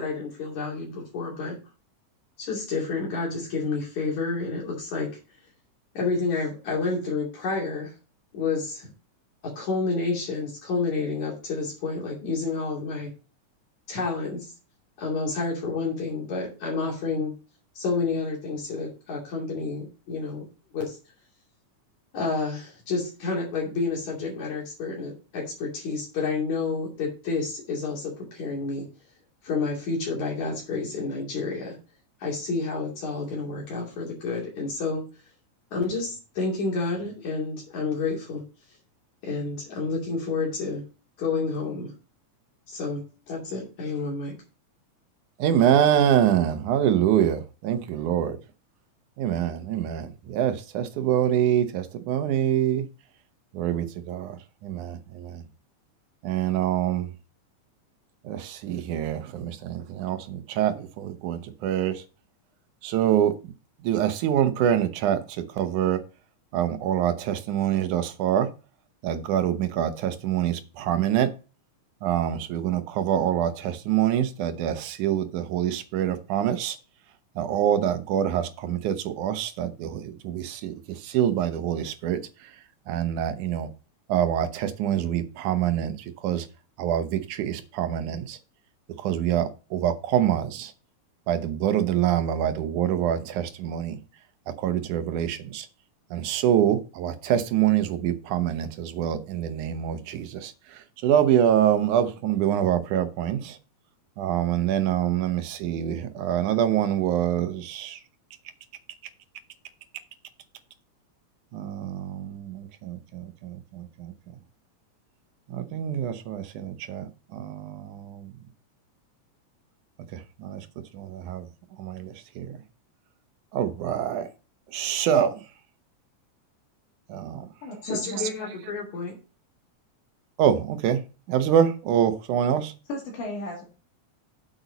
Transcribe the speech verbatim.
I didn't feel valued before, but it's just different. God just giving me favor, and it looks like everything I, I went through prior was a culmination, it's culminating up to this point, like using all of my talents. Um, I was hired for one thing, but I'm offering so many other things to the uh, company, you know, with uh, just kind of like being a subject matter expert and expertise. But I know that this is also preparing me for my future by God's grace in Nigeria. I see how it's all going to work out for the good. And so I'm just thanking God, and I'm grateful. And I'm looking forward to going home. So that's it. I am my mic. Amen. Hallelujah. Thank you, Lord. Amen. Amen. Yes, testimony, testimony. Glory be to God. Amen. Amen. And um, let's see here if I missed anything else in the chat before we go into prayers. So do I see one prayer in the chat to cover um, all our testimonies thus far, that God will make our testimonies permanent. Um, so we're going to cover all our testimonies, that they are sealed with the Holy Spirit of promise, that all that God has committed to us, that they will be sealed, sealed by the Holy Spirit, and that, you know, uh, our testimonies will be permanent, because our victory is permanent, because we are overcomers by the blood of the Lamb and by the word of our testimony, according to Revelations. And so our testimonies will be permanent as well in the name of Jesus. So that'll be um that's going to be one of our prayer points. Um and then um let me see. Uh, another one was um okay okay okay okay okay okay. I think that's what I see in the chat. Um okay, now let's go to the ones I have on my list here. All right. So Um, Sister Kay has a prayer point. Oh, okay. Hepzibah or someone else? Sister Kay has it.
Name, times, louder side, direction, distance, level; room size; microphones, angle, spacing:
voice 1, 0.0-1.6 2.4-5.1 5.9-7.9 8.3-8.9 9.6-13.1 13.9-14.5 15.0-17.3 17.8-20.4 20.7-21.0 22.1-28.9 29.4-31.8 32.2-35.0 35.7-38.4 39.2-40.8 41.2-41.9 42.7-44.4 127.8-129.2, left 4 dB, 70° left, 4.0 m, -29 dB
voice 2, 45.4-48.4 49.2-52.9 53.5-55.4 56.2-57.1 58.2-62.0 62.8-63.5 63.8-66.0 66.5-68.5 69.0-71.3 72.0-76.8 77.4-82.2 82.9-83.7 84.1-86.5 86.8-88.4 89.0-90.7 91.3-94.0 94.6-95.7 96.1-103.6 104.2-108.0 111.5-114.1 115.5-118.3 120.1-120.7 120.9-121.5 121.8-122.6 123.5-124.3 124.7-125.4 127.1-127.5 130.4-131.0 131.3-132.7, right 10 dB, 85° right, 2.4 m, -25 dB
voice 3, 127.6-128.3 132.9-133.7, left 1 dB, 90° left, 3.8 m, -34 dB
8.2 x 7.8 x 4.0 m
omnidirectional pair, 3.4 m